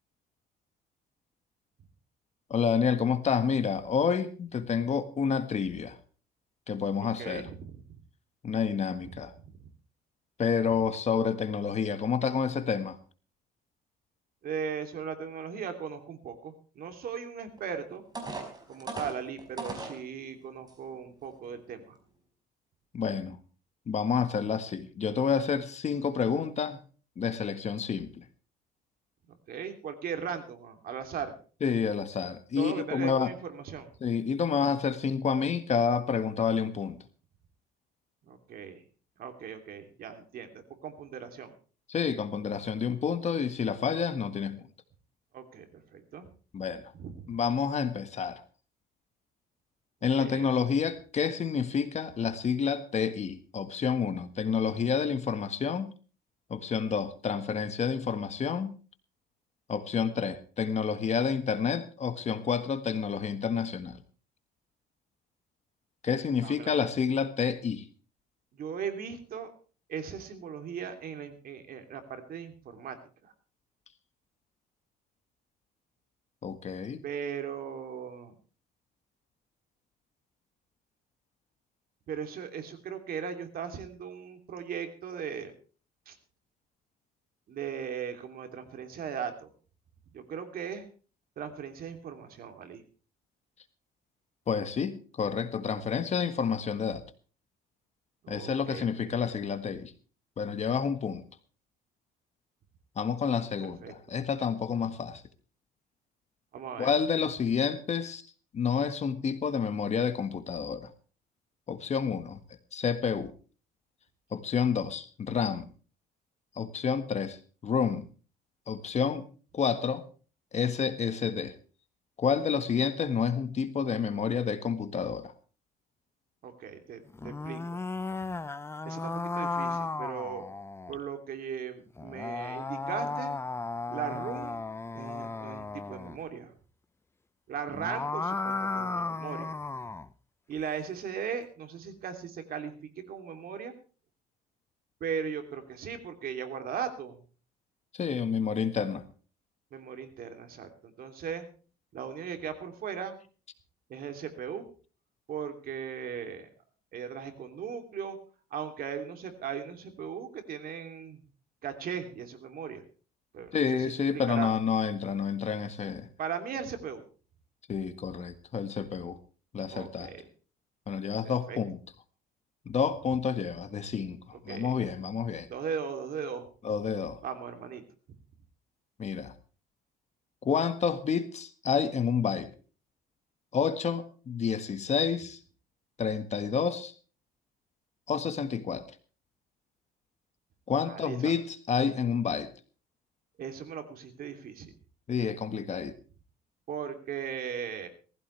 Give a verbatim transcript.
Hola Daniel, ¿cómo estás? Mira, hoy te tengo una trivia que podemos Ok, hacer, una dinámica, pero sobre tecnología. ¿Cómo estás con ese tema? eh, sobre la tecnología conozco un poco. No soy un experto como tal, Ali, pero sí conozco un poco del tema. Bueno, vamos a hacerla así. Yo te voy a hacer cinco preguntas de selección simple. Ok, cualquier random, a- al azar. Sí, al azar. Todo lo que Y tú tenga me que ver con vas, información. sí, y tú me vas a hacer cinco a mí, cada pregunta vale un punto. Ok, ok, ok, ya entiendo. Después con ponderación. Sí, con ponderación de un punto y si la fallas no tienes punto. Ok, perfecto. Bueno, vamos a empezar. En la Ok, tecnología, ¿qué significa la sigla T I? Opción uno, tecnología de la información. Opción dos, transferencia de información. Opción tres, tecnología de Internet. Opción cuatro, tecnología internacional. ¿Qué no, significa mira, la sigla T I? yo he visto esa simbología en la, in- en- en la parte de informática, Ok, pero, pero eso, eso creo que era, yo estaba haciendo un proyecto de de como de transferencia de datos. Yo creo que es transferencia de información, Ali. pues sí, correcto, transferencia de información de datos. Eso es lo Ok, que ok. significa la sigla T I. Bueno, llevas un punto. Vamos con la segunda. Perfecto. Esta está un poco más fácil. Vamos a ver. ¿Cuál de los siguientes no es un tipo de memoria de computadora? Opción uno, C P U. Opción dos, RAM. Opción tres, ROM. Opción cuatro, S S D. ¿Cuál de los siguientes no es un tipo de memoria de computadora? Ok, te, te explico. Ese está un poquito difícil, pero por lo que me indicaste, la ROM es un, es un tipo de memoria. La RAM, por supuesto que es una memoria. Y la S S D, no sé si casi se califique como memoria, pero yo creo que sí, porque ella guarda datos. Sí, memoria interna. Memoria interna, exacto. Entonces, la única que queda por fuera es el C P U, porque ella traje con núcleo, aunque hay unos, C- hay unos C P U que tienen caché y eso es memoria, pero no sé Sí, si eso sí, pero aplicará. no, no entra, no entra en ese. Para mí es el C P U. Sí, correcto, el C P U. La Ok, acertaste. Bueno, llevas dos perfecto. puntos. Dos puntos llevas de cinco. Ok, Vamos bien, vamos bien. dos de dos, dos de dos. Dos de dos. Vamos, hermanito. Mira, ¿cuántos bits hay en un byte? Ocho, dieciséis, treinta y dos o sesenta y cuatro. Ay, ¿Cuántos esa, bits hay en un byte? eso me lo pusiste difícil, Sí, es complicadito. porque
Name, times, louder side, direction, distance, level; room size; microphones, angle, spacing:
voice 1, 2.5-6.0 6.7-7.5 8.4-9.3 10.4-13.0 22.9-23.4 23.9-26.8 27.2-28.2 31.6-33.3 34.0-37.0 41.9-44.6 46.5-46.9 47.3-48.4 50.0-55.9 56.5-58.8 59.7-64.0 66.0-67.9 76.4-77.0 94.5-97.0 98.3-99.9 100.4-101.3 102.9-105.2 106.8-108.2 108.5-110.9 111.7-112.4 112.7-113.3 114.3-115.7 116.5-118.1 118.7-119.2 119.5-120.0 120.5-121.5 122.2-125.3 147.9-149.0 163.5-166.1 167.7-169.2 169.5-170.1 170.9-171.8 172.6-175.5 176.6-177.2 179.0-179.3 180.4-182.5 183.5-185.4 186.0-186.9 188.1-188.8 190.7-192.5 195.1-195.9, left 6 dB, 40° left, 1.6 m, -29 dB
voice 2, 7.0-8.0 9.4-9.7 14.4-18.0 18.7-22.0 29.3-31.3 32.6-33.9 38.2-38.8 39.2-41.5 45.3-46.3 47.0-47.3 50.2-50.5 66.4-66.7 68.5-69.5 69.9-73.0 73.2-73.3 77.0-78.4 82.1-85.5 86.1-86.2 87.5-89.5 90.1-90.8 91.4-92.8 98.2-99.1 103.8-103.9 106.5-106.9 126.4-127.8 128.8-130.5 130.9-133.4 133.9-134.6 134.9-136.5 137.5-139.6 140.5-142.7 143.1-143.7 145.0-147.2 149.7-151.5 151.9-153.2 153.9-154.7 155.3-156.5 156.9-158.2 158.5-161.2 161.6-162.8 163.3-164.5 166.2-167.0 169.7-170.3 171.2-171.6 174.5-174.8 175.5-176.4 177.2-177.8 190.9-191.3 193.4-194.7 196.7-197.9, right 7 dB, 60° right, 3.0 m, -38 dB
sound 1, 17.6-17.7 18.2-20.0 20.7-20.8 21.3-21.5, right 3 dB, 25° right, 5.2 m, -38 dB
sound 2, 127.1-131.0 132.0-136.2 137.6-140.1, left 3 dB, 15° left, 0.7 m, -35 dB
19.0 x 15.5 x 3.3 m
cardioid pair, 110°, 17 cm